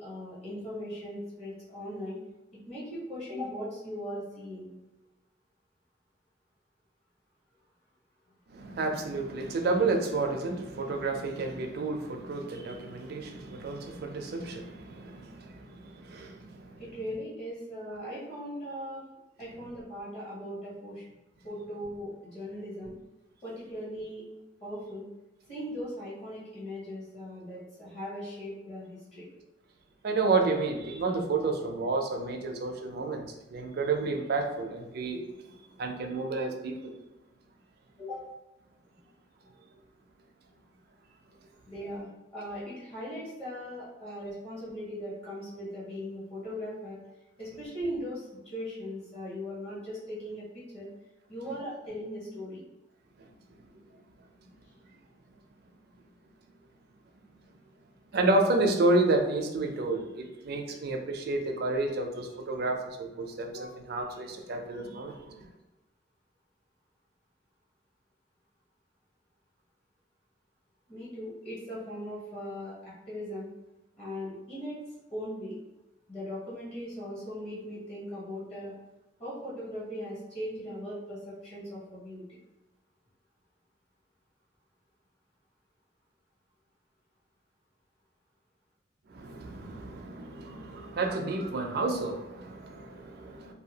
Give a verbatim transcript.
uh, information spreads online, it make you question what you are seeing. Absolutely. It's a double edged sword, isn't it? Photography can be a tool for truth and documentation, but also for deception. It really is. Uh, I found uh, I found the part about a pho- photojournalism particularly powerful. Seeing those iconic images uh, that have a shaped the history. I know what you mean. Think of the photos from wars or major social moments. They're incredibly impactful and, can and can mobilize people. They are. Uh, it highlights the uh, responsibility that comes with uh, being a photographer, especially in those situations. Uh, you are not just taking a picture; you are telling a story. And often a story that needs to be told. It makes me appreciate the courage of those photographers who push themselves in harm's way to capture those moments. Me too. It's a form of uh, activism, and in its own way, the documentaries also made me think about uh, how photography has changed our perceptions of uh, beauty. That's a deep one. How so?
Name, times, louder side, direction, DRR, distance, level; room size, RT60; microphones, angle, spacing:
voice 1, 0.0-2.2 2.5-4.7 16.8-19.0 19.4-21.0 21.4-22.9 23.4-24.3 24.6-25.0 25.5-29.2 38.0-38.3 41.7-47.0 47.4-50.9 51.3-52.6 70.9-73.5 74.0-74.8 75.1-75.5 76.1-78.7 79.2-82.2, equal, 35° left, -8 dB, 0.9 m, -39 dB
voice 2, 8.5-16.8 30.0-33.2 33.5-35.2 35.8-36.7 53.2-53.3 58.1-65.5 89.1-93.5, right 3 dB, 60° right, 3 dB, 0.4 m, -30 dB
2.7 x 2.2 x 2.7 m, 1.0 s
head